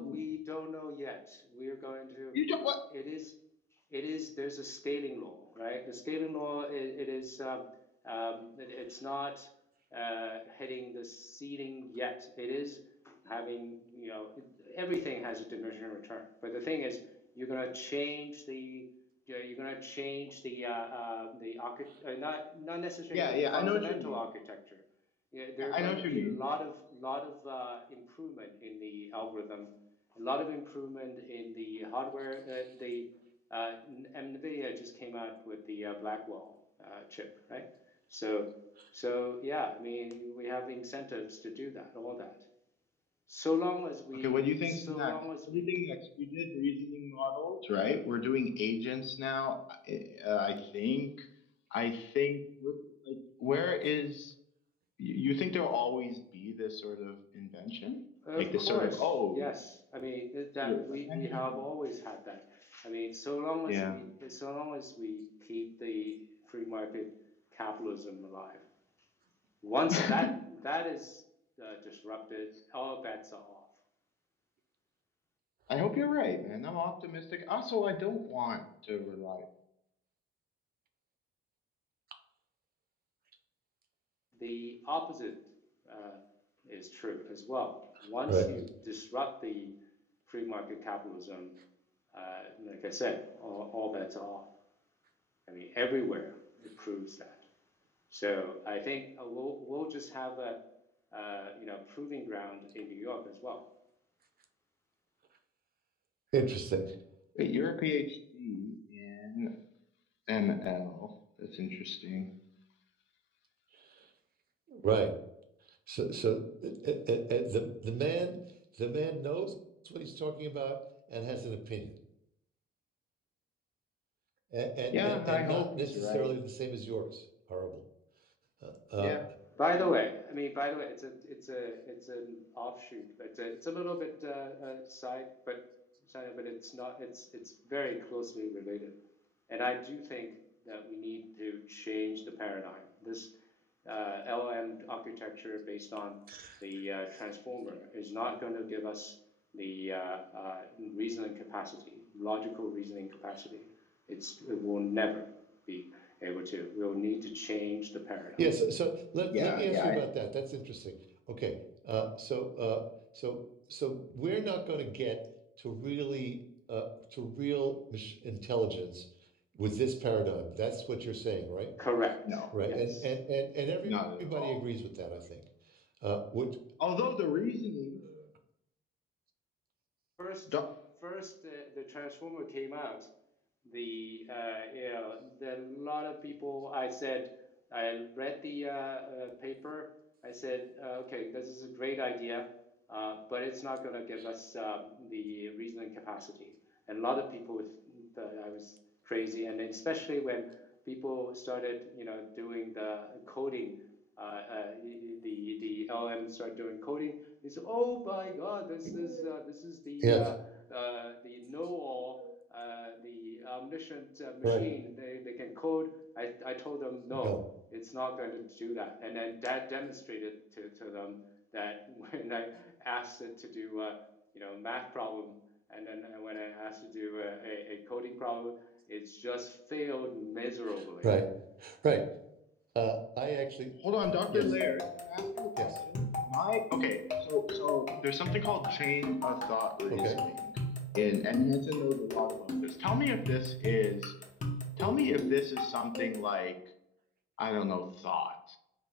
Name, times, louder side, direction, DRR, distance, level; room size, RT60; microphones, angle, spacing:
voice 1, 0.0-2.4 2.9-3.3 3.9-7.6 8.0-9.5 9.9-12.8 13.0-17.1 17.3-18.9 19.3-24.8 25.3-29.7 30.2-33.1 33.5-37.7 38.1-38.6 38.9-42.4 43.3-44.3 44.7-45.6 58.3-66.1 66.4-67.1 67.5-68.6 69.6-71.2 71.6-73.7 84.4-85.3 85.9-86.2 86.6-89.7 90.3-91.5 92.1-94.5 95.5-97.4 98.1-100.6 101.1-103.7 129.6-135.6 136.1-138.9 139.5-140.3 140.6-143.3 143.8-146.2 146.6-149.2 149.5-153.6 154.1-155.3 155.7-158.4 171.8-173.1 180.2-180.5 181.0-183.0 183.6-187.3 187.7-189.9 190.2-192.5 192.9-196.5 196.9-198.8 199.0-203.8 204.2-207.1 207.4-210.3 210.7-212.2 212.5-215.9 216.2-217.3 217.7-221.2 221.5-224.0 224.3-225.3 225.7-231.1, left 2 dB, 15° left, 3 dB, 0.6 m, -39 dB
voice 2, 2.3-2.8 23.1-24.2 25.6-26.4 44.2-45.2 45.5-51.3 51.7-52.8 53.0-54.3 55.0-58.0 58.4-59.5 60.6-60.8 61.1-61.4 63.7-63.9 69.9-70.3 75.7-79.4 107.3-109.5 110.3-111.1 111.4-112.3 124.9-126.3 129.0-129.2 159.3-160.0 172.3-172.5 173.8-174.6 176.8-178.0 180.5-180.7 233.8-240.3 241.0-244.1 244.8-246.5 247.4-248.6, left 7 dB, 70° left, 9 dB, 0.4 m, -33 dB
voice 3, 106.3-106.9 114.7-115.2 115.9-118.4 118.7-119.5 119.8-120.8 121.1-121.9 124.5-127.8 128.6-129.2 146.3-146.6 158.4-160.9 161.4-161.5 161.8-162.8 163.1-163.4 163.7-165.2 165.6-166.4 166.7-169.1 169.6-171.7 172.5-173.9 174.2-175.4 176.0-176.5 178.0-178.3 208.8-209.3 210.0-210.2 212.2-212.3 214.4-214.7 217.2-217.4 231.0-231.3 231.6-232.0 232.7-233.7 234.3-234.4 235.6-235.8 239.9-240.2, right 5 dB, 50° right, 7 dB, 0.5 m, -33 dB
sound 1, 234.0-246.3, left 2 dB, 40° left, 0.8 m, -37 dB
3.7 x 2.2 x 3.1 m, 0.75 s
cardioid pair, 90°, 20 cm